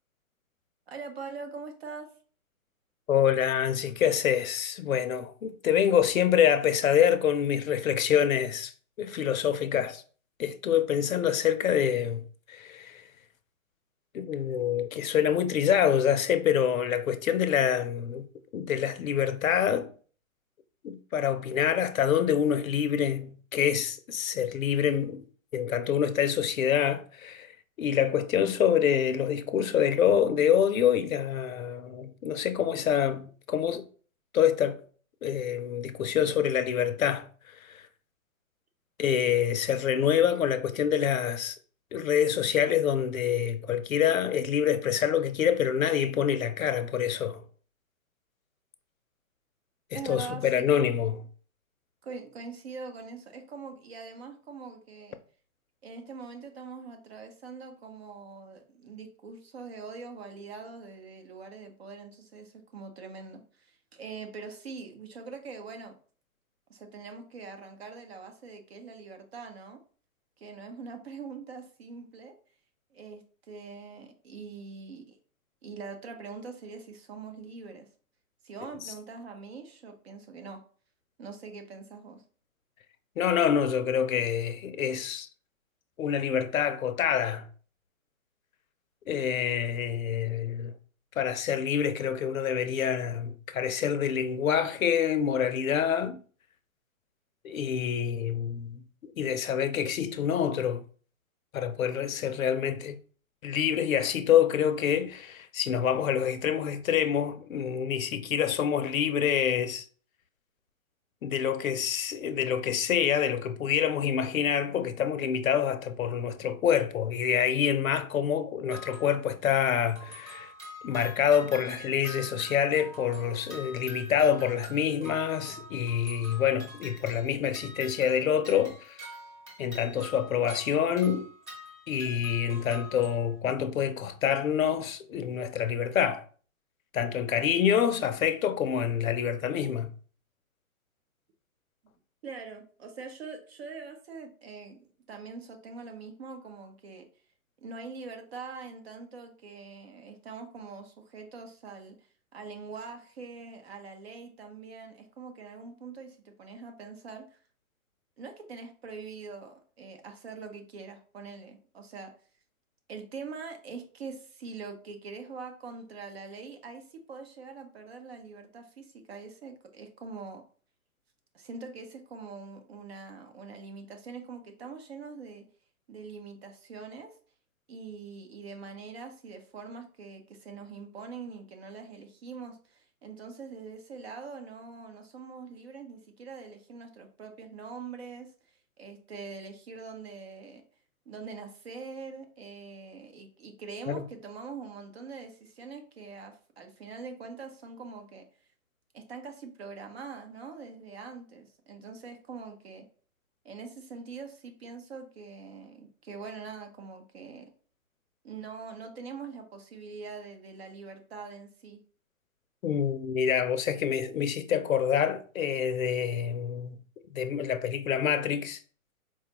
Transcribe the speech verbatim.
Hola Pablo, ¿cómo estás? Hola Angie, ¿qué haces? Bueno, te vengo siempre a pesadear con mis reflexiones filosóficas. Estuve pensando acerca de, mm, que suena muy trillado, ya sé, pero la cuestión de la, de la libertad para opinar, hasta dónde uno es libre, qué es ser libre en en tanto uno está en sociedad, y la cuestión sobre los discursos de, lo- de odio y la, no sé cómo esa, cómo toda esta eh, discusión sobre la libertad eh, se renueva con la cuestión de las redes sociales donde cualquiera es libre de expresar lo que quiera, pero nadie pone la cara por eso. Es Es todo verdad, súper sí, anónimo. co- coincido con eso. Es como, y además como que en este momento estamos atravesando como discursos de odios validados desde lugares de poder, entonces eso es como tremendo. Eh, pero sí, yo creo que, bueno, o sea, tendríamos que arrancar de la base de qué es la libertad, ¿no? Que no es una pregunta simple. Este, y, y la otra pregunta sería si somos libres. Si vos me preguntás a mí, yo pienso que no. No sé qué pensás vos. No, no, no, yo creo que es una libertad acotada. Eh, para ser libres creo que uno debería carecer de lenguaje, moralidad y, y de saber que existe un otro para poder ser realmente libres, y así todo creo que si nos vamos a los extremos extremos, mm, ni siquiera somos libres de lo que, es- de lo que sea, de lo que pudiéramos imaginar, porque estamos limitados hasta por nuestro cuerpo, y de ahí en más cómo nuestro cuerpo está marcado por las leyes sociales, por, eh, limitado por las mismas y bueno, y por la misma existencia del otro, en tanto su aprobación y en tanto cuánto puede costarnos nuestra libertad, tanto en cariños, afectos, como en la libertad misma. Claro, o sea, yo, yo de base eh, también sostengo lo mismo, como que no hay libertad en tanto que estamos como sujetos al, al lenguaje, a la ley también. Es como que en algún punto, y si te pones a pensar, no es que tenés prohibido eh, hacer lo que quieras, ponele. O sea, el tema es que si lo que querés va contra la ley, ahí sí podés llegar a perder la libertad física. Y ese co- es como, siento que ese es como un- una, una limitación, es como que estamos llenos de, de limitaciones y, y de maneras y de formas que, que se nos imponen y que no las elegimos. Entonces, desde ese lado no, no somos libres ni siquiera de elegir nuestros propios nombres, este, de elegir dónde, dónde nacer, eh, y, y creemos Claro. que tomamos un montón de decisiones que a- al final de cuentas son como que están casi programadas, ¿no? Desde antes. Entonces, como que en ese sentido sí pienso que, que bueno, nada, como que no, no tenemos la posibilidad de, de la libertad en sí. Mm, Mira, vos sabés que me, me hiciste acordar eh, de, de la película Matrix,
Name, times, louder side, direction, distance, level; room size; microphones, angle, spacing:
voice 1, 0.9-2.1 49.9-50.6 52.0-55.2 55.8-66.0 66.7-69.8 70.4-72.3 72.9-75.2 75.6-77.9 78.4-80.6 81.2-82.2 142.2-147.1 147.6-152.0 152.3-157.4 158.2-162.1 162.9-170.4 171.3-175.4 175.9-177.2 177.7-188.3 188.8-190.6 191.1-198.2 198.9-202.8 203.4-207.5 208.2-211.8, right 5 dB, 45° right, 0.7 m, -43 dB
voice 2, 3.1-8.7 9.0-10.0 10.4-13.0 14.1-18.3 18.5-19.9 20.8-25.2 25.5-27.5 27.8-33.9 34.3-34.8 35.2-37.3 37.6-37.8 39.0-41.6 41.9-47.4 49.9-51.3 78.8-78.9 83.2-85.3 86.0-87.5 89.1-90.7 91.2-96.2 97.4-98.8 99.2-100.8 101.5-103.0 103.4-109.9 111.2-120.5 120.8-129.1 129.6-131.3 131.9-136.2 136.9-139.9 193.9-194.0 212.6-216.8 217.1-218.6, left 9 dB, 70° left, 0.6 m, -26 dB
sound 1, 118.7-119.5 119.9-133.4, left 1 dB, 15° right, 1.1 m, -45 dB
4.4 x 2.3 x 2.9 m
hypercardioid pair, 145°, 42 cm